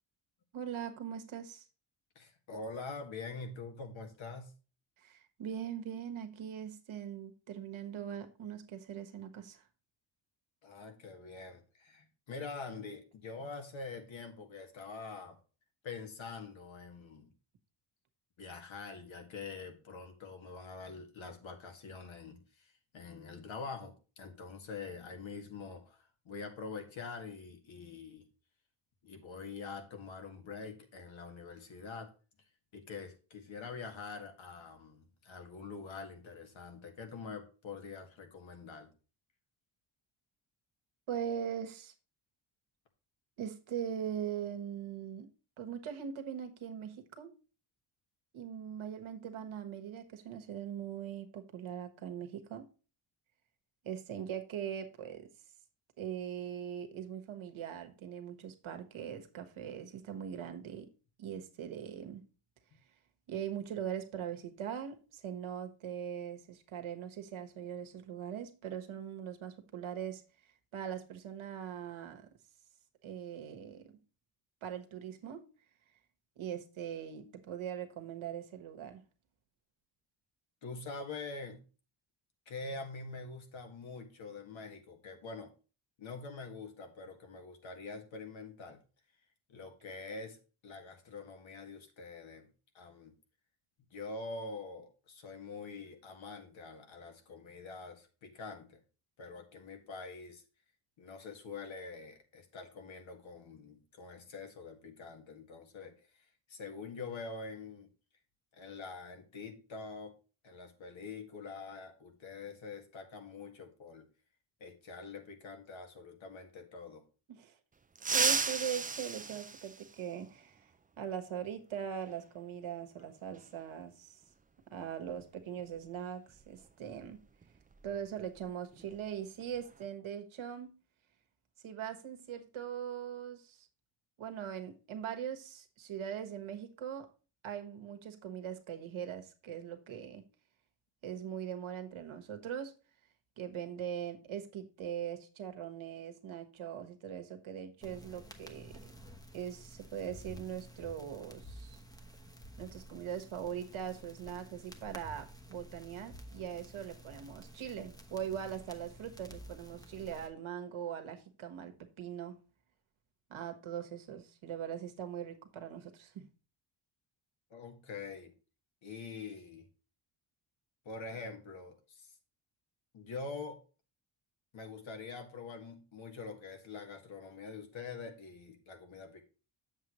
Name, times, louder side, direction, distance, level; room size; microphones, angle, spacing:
voice 1, 0.5-1.6 5.0-9.6 41.1-41.9 43.4-45.3 45.6-47.3 48.3-52.6 53.8-55.3 56.0-60.9 61.2-62.2 63.3-70.2 70.7-72.3 73.0-74.0 74.6-75.5 76.4-79.0 117.3-117.6 118.0-120.6 121.0-124.2 124.7-127.2 127.8-130.8 131.6-133.7 134.2-137.1 137.4-140.2 141.0-142.7 143.4-148.8 149.3-151.8 152.6-162.4 163.3-166.3, right 9 dB, 70° right, 1.5 m, -41 dB
voice 2, 2.2-4.5 10.6-15.4 15.8-17.3 18.4-28.3 29.0-32.1 32.7-38.9 80.6-81.6 82.5-85.5 86.0-88.8 89.5-93.1 93.9-98.8 99.2-100.4 101.0-107.9 108.5-110.1 110.4-114.1 114.6-117.0 167.5-168.3 168.8-169.7 170.9-172.1 172.9-173.6 174.5-179.2, left 4 dB, 65° left, 2.0 m, -45 dB
sound 1, 118.0-120.4 122.0-122.1 123.3-123.4 125.1-125.2 125.6-125.8 126.3-128.5 128.7-129.0 129.4-129.8, right 5 dB, 20° right, 0.5 m, -35 dB
sound 2, 147.8-160.3, equal, 10° left, 1.1 m, -52 dB
8.3 x 7.4 x 3.1 m
cardioid pair, 115°, 49 cm